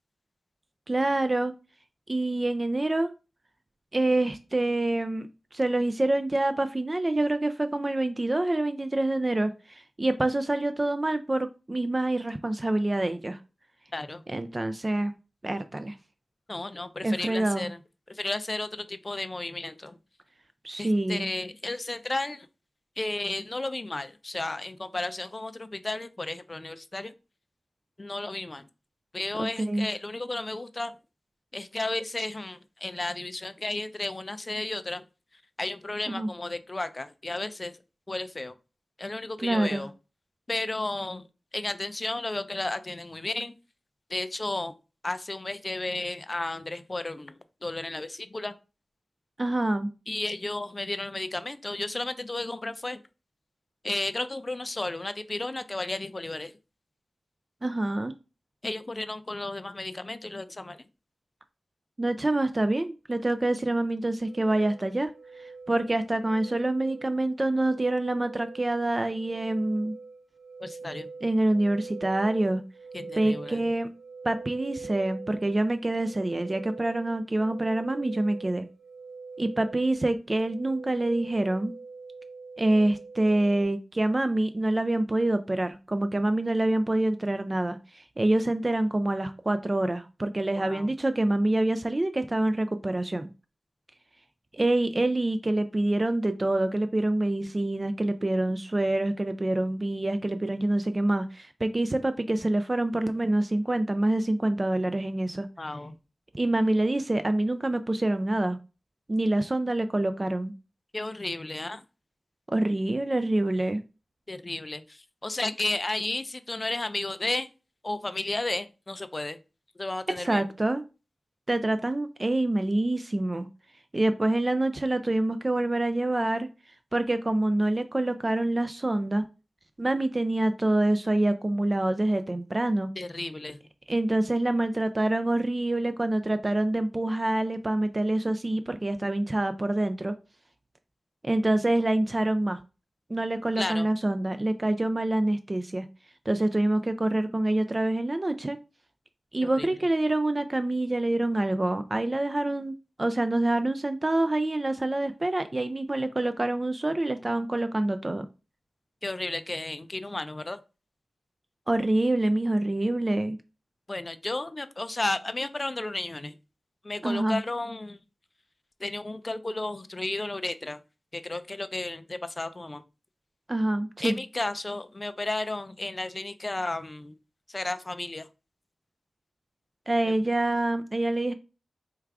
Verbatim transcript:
Claro, y en enero, este, se los hicieron ya para finales, yo creo que fue como el veintidós, el veintitrés de enero, y de paso salió todo mal por misma irresponsabilidad de ellos. Claro. Entonces, vértale, No, no, qué preferible fregado. hacer, preferible hacer otro tipo de movimiento. Sí, Este, el central eh, no lo vi mal, o sea, en comparación con otros hospitales, por ejemplo, el universitario, no lo vi mal. Veo ok, es que lo único que no me gusta es que a veces mm, en la división que hay entre una sede y otra hay un problema ujú, como de cloaca y a veces huele feo. Es lo único que yo claro, veo. Pero en atención lo veo que la atienden muy bien. De hecho, hace un mes llevé a Andrés por mm, dolor en la vesícula ajá, y ellos me dieron el medicamento. Yo solamente tuve que comprar fue, eh, creo que compré uno solo, una dipirona que valía diez bolívares. ajá. Ellos corrieron con los demás medicamentos y los exámenes. No, chama, está bien. Le tengo que decir a mami entonces que vaya hasta allá. Porque hasta con eso los medicamentos nos dieron la matraqueada ahí en, Universitario. en el universitario. Qué Ve terrible. que papi dice, porque yo me quedé ese día, el día que operaron a- que iban a operar a mami, yo me quedé. Y papi dice que él nunca le dijeron este, que a mami no la habían podido operar, como que a mami no le habían podido extraer nada. Ellos se enteran como a las cuatro horas, porque les habían Wow. dicho que mami ya había salido y que estaba en recuperación. Ey, Eli, que le pidieron de todo, que le pidieron medicinas, que le pidieron sueros, que le pidieron vías, que le pidieron yo no sé qué más. Porque dice papi que se le fueron por lo menos cincuenta, más de cincuenta dólares en eso. Wow. Y mami le dice, a mí nunca me pusieron nada, ni la sonda le colocaron. Qué horrible, ¿ah? Horrible, horrible. Terrible. O sea que allí, si tú no eres amigo de o familia de, no se puede. No te van a tener bien. Exacto. Te tratan, ey, malísimo. Y después en la noche la tuvimos que volver a llevar porque como no le colocaron la sonda, mami tenía todo eso ahí acumulado desde temprano. Terrible. Entonces la maltrataron horrible cuando trataron de empujarle para meterle eso así porque ya estaba hinchada por dentro. Entonces la hincharon más. No le colocan la Claro. sonda, le cayó mal la anestesia. Entonces tuvimos que correr con ella otra vez en la noche. ¿Y Qué vos crees que horrible. le dieron una camilla, le dieron algo? Ahí la dejaron, o sea, nos dejaron sentados ahí en la sala de espera y ahí mismo le colocaron un suero y le estaban colocando todo. Qué horrible. Qué, qué inhumano, ¿verdad? Horrible, mijo, horrible. Bueno, yo, me, o sea, a mí me operaron de los riñones. Me Ajá, colocaron, tenía un cálculo obstruido en la uretra, que creo que es lo que le pasaba a tu mamá. ajá, En sí. mi caso, me operaron en la clínica mm, Sagrada Familia. A Me- ella, ella le dijo.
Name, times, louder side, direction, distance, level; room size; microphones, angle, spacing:
voice 1, 0.9-1.5 2.1-3.1 3.9-5.3 5.5-13.4 14.3-15.1 15.4-16.0 17.0-17.7 20.6-21.3 29.4-29.9 36.1-36.3 39.4-39.9 49.4-49.9 57.6-58.1 62.0-69.9 71.2-72.6 73.2-73.9 74.2-78.7 79.4-81.7 82.6-93.3 94.5-105.5 106.3-108.6 109.1-110.5 112.5-113.8 120.2-120.8 121.5-123.5 123.9-126.5 126.9-129.2 129.8-132.9 133.9-140.1 141.2-142.6 143.1-145.9 146.3-148.6 149.3-158.3 161.7-163.4 167.0-167.4 173.5-174.2 179.9-181.3, right 1 dB, 35° right, 0.3 m, -26 dB
voice 2, 16.5-17.8 18.1-20.0 20.8-22.5 23.0-27.1 28.0-28.6 29.1-30.9 31.5-35.0 35.6-37.8 38.1-38.5 39.0-39.9 40.5-41.3 41.5-43.5 44.1-44.7 45.0-47.3 47.6-48.5 50.1-53.0 53.8-56.5 58.6-60.8 70.6-71.1 72.9-73.6 90.6-90.9 105.6-105.9 110.9-111.8 114.3-117.5 117.8-119.4 119.8-120.5 133.0-133.6 143.6-143.9 149.4-149.7 159.0-160.6 163.9-166.3 166.8-168.0 168.8-170.8 171.1-172.8 174.0-177.1 177.5-178.3, left 2 dB, 40° left, 0.4 m, -33 dB
sound 1, 64.2-83.6, right 4 dB, 80° right, 1.3 m, -43 dB
4.6 x 2.3 x 3.4 m
cardioid pair, 55°, 0 cm